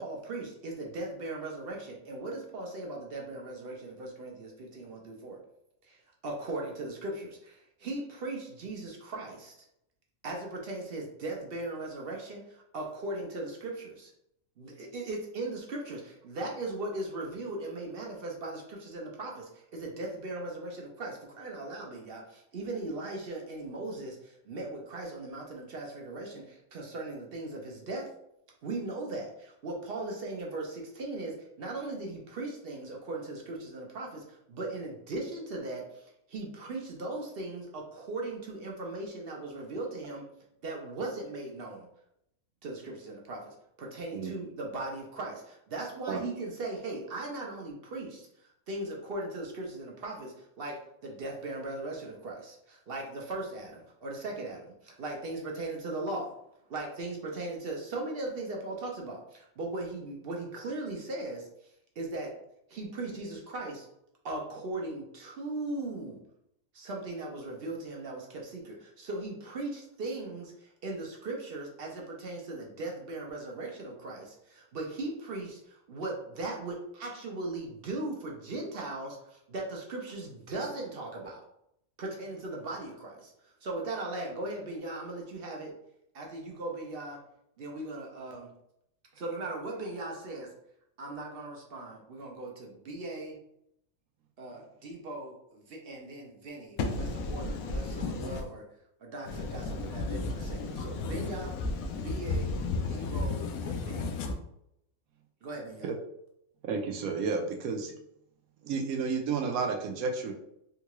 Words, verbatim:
Paul preached is the death, burial, and resurrection. And what does Paul say about the death, burial, and resurrection in First Corinthians fifteen, one through four? According to the scriptures. He preached Jesus Christ as it pertains to his death, burial, and resurrection according to the scriptures. It's in the scriptures. That is what is revealed and made manifest by the scriptures and the prophets. Is the death, burial, and resurrection of Christ. For crying out loud, big y'all. Even Elijah and Moses met with Christ on the mountain of transfiguration concerning the things of his death. We know that. What Paul is saying in verse sixteen is not only did he preach things according to the scriptures and the prophets, but in addition to that, he preached those things according to information that was revealed to him that wasn't made known to the scriptures and the prophets pertaining to the body of Christ. That's why he can say, hey, I not only preached things according to the scriptures and the prophets, like the death, burial, and resurrection of Christ, like the first Adam or the second Adam, like things pertaining to the law, like things pertaining to so many other things that Paul talks about. But what he what he clearly says is that he preached Jesus Christ according to something that was revealed to him that was kept secret. So he preached things in the scriptures as it pertains to the death, burial, and resurrection of Christ. But he preached what that would actually do for Gentiles that the scriptures doesn't talk about pertaining to the body of Christ. So with that, I'll land. Go ahead, Ben Yah. I'm going to let you have it. After you go, Ben Yah, then we're going to... Um, so no matter what Ben Yah says, I'm not going to respond. We're going to go to B A, uh, Depot, and then Vinny. That's the order. That's the love or, or Doctor got something like that to say. So Ben Yah, B A, Depot, go ahead, Ben Yah. Thank you, sir. Yeah, because, you, you know, you're doing a lot of conjecture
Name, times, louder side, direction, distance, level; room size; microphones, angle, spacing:
voice 1, 0.0-5.4 5.8-9.5 10.2-14.1 14.6-28.1 28.6-40.3 40.6-41.9 42.6-56.3 56.7-62.3 62.7-63.9 64.2-66.2 66.7-81.4 82.0-85.7 86.1-87.2 87.6-88.5 89.1-90.5 91.0-93.4 94.4-96.8 97.3-98.6 99.0-101.5 102.0-102.5 102.9-104.1 105.4-105.9, right 2 dB, 55° right, 0.7 m, -38 dB
voice 2, 96.8-98.4 99.3-104.4, left 3 dB, 85° left, 1.0 m, -33 dB
voice 3, 106.6-107.9 108.6-110.3, right 5 dB, 80° right, 1.0 m, -31 dB
3.7 x 2.3 x 3.0 m
omnidirectional pair, 1.5 m